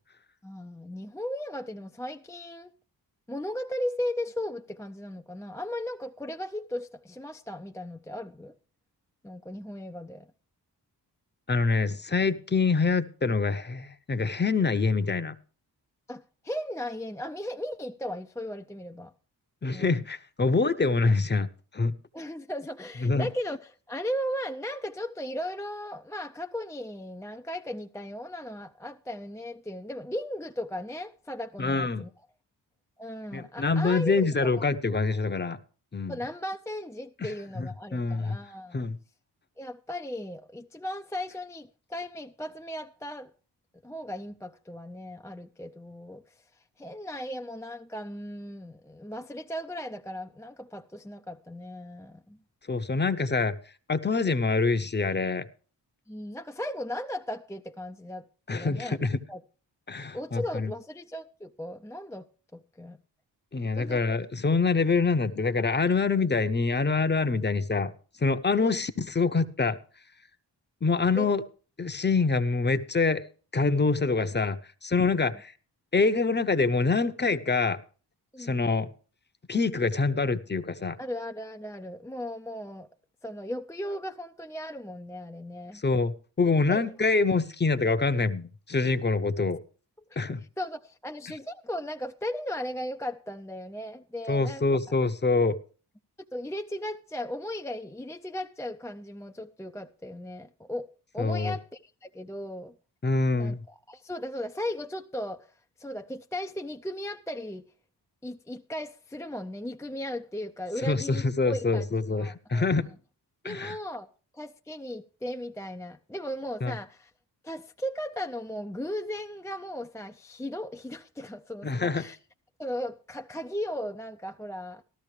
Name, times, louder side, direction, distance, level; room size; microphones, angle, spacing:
voice 1, 0.4-2.7 3.3-8.6 9.2-10.3 16.1-19.1 19.7-20.1 22.1-32.1 33.0-34.6 36.1-38.8 39.6-43.3 43.8-46.4 46.8-52.4 56.1-58.3 58.5-59.4 60.0-62.3 62.5-63.0 63.8-64.0 68.6-68.7 71.1-71.3 74.2-74.3 78.3-78.6 81.0-82.9 83.2-85.8 86.7-86.9 90.1-94.7 96.3-102.7 103.3-105.5 105.8-107.7 108.2-113.0 113.4-114.1 114.3-117.1 117.4-122.2 122.6-124.8, left 1 dB, 5° left, 0.5 m, -37 dB
voice 2, 11.5-15.3 19.6-21.5 21.7-21.9 23.0-23.3 31.6-32.0 33.3-35.6 35.9-36.1 37.2-37.3 37.6-38.4 38.7-39.0 52.7-53.5 53.9-55.5 58.5-59.2 59.9-60.7 63.5-67.9 68.2-69.8 70.8-71.4 71.8-73.2 73.5-74.6 74.8-75.5 75.9-77.8 78.4-78.9 79.5-81.0 85.8-89.6 90.2-90.4 94.3-95.6 101.2-101.5 103.0-103.6 110.8-112.8 113.4-113.8 116.6-116.7 121.6-122.0, left 4 dB, 25° left, 0.8 m, -25 dB
13.5 x 13.5 x 3.2 m
cardioid pair, 85°, 42 cm